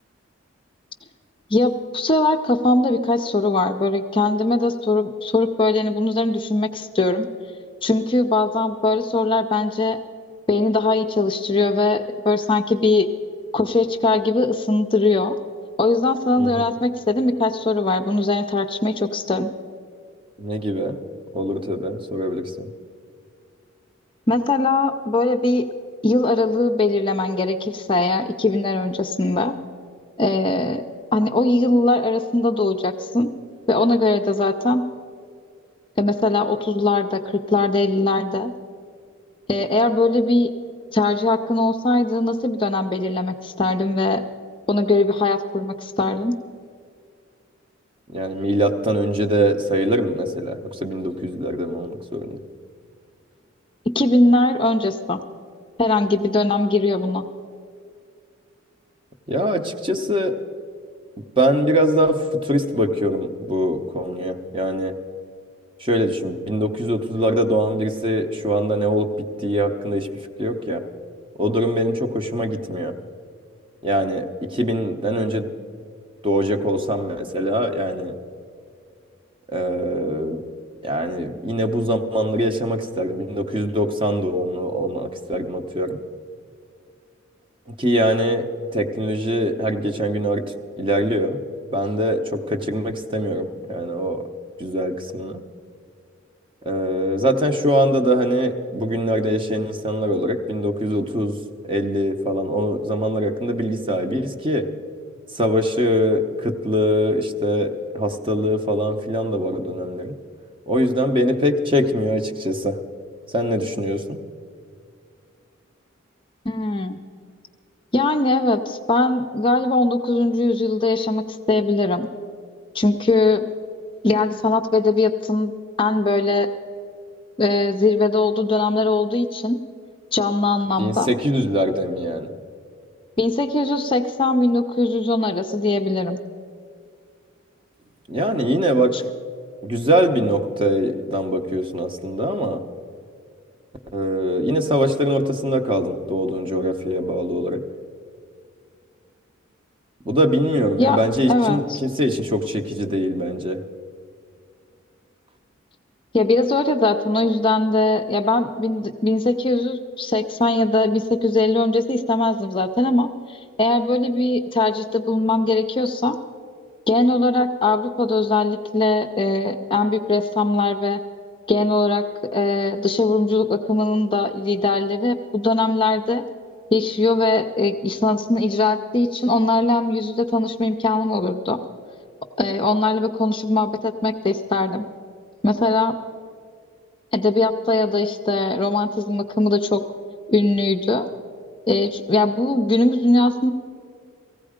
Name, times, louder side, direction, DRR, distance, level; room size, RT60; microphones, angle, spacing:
voice 1, 1.5-7.3 7.8-10.0 10.5-13.1 13.5-15.4 15.8-19.5 24.3-25.7 26.0-29.5 30.2-30.8 31.1-33.3 33.7-34.8 36.0-38.5 39.5-40.5 40.9-44.2 44.7-46.3 53.9-55.2 55.8-57.3 116.5-117.0 117.9-122.1 122.7-123.5 124.0-126.5 127.4-129.6 130.1-131.1 133.2-136.2 138.9-139.0 150.8-151.0 151.3-151.8 156.1-163.1 163.6-166.2 166.9-171.0 171.5-172.1 172.3-176.2 176.7-181.6 182.4-184.9 185.4-185.9 187.1-189.8 190.3-191.1 191.7-193.5, left 2 dB, 25° left, 5 dB, 0.5 m, -20 dB
voice 2, 20.4-21.0 21.3-22.7 48.1-52.4 59.3-60.4 61.4-64.9 65.8-69.1 69.4-70.1 70.4-70.8 71.4-72.9 73.8-74.3 74.5-75.5 76.2-78.1 79.5-80.4 80.8-86.0 87.8-88.5 88.7-90.4 90.8-91.4 91.7-92.2 92.5-94.2 94.6-95.4 96.7-101.4 101.7-104.7 105.4-107.7 107.9-110.1 110.7-112.8 113.3-114.2 130.8-132.3 138.1-139.0 139.6-142.6 143.9-147.6 150.1-153.6, equal, 25° right, 6 dB, 0.8 m, -22 dB
18.0 x 15.5 x 5.0 m, 2.3 s
head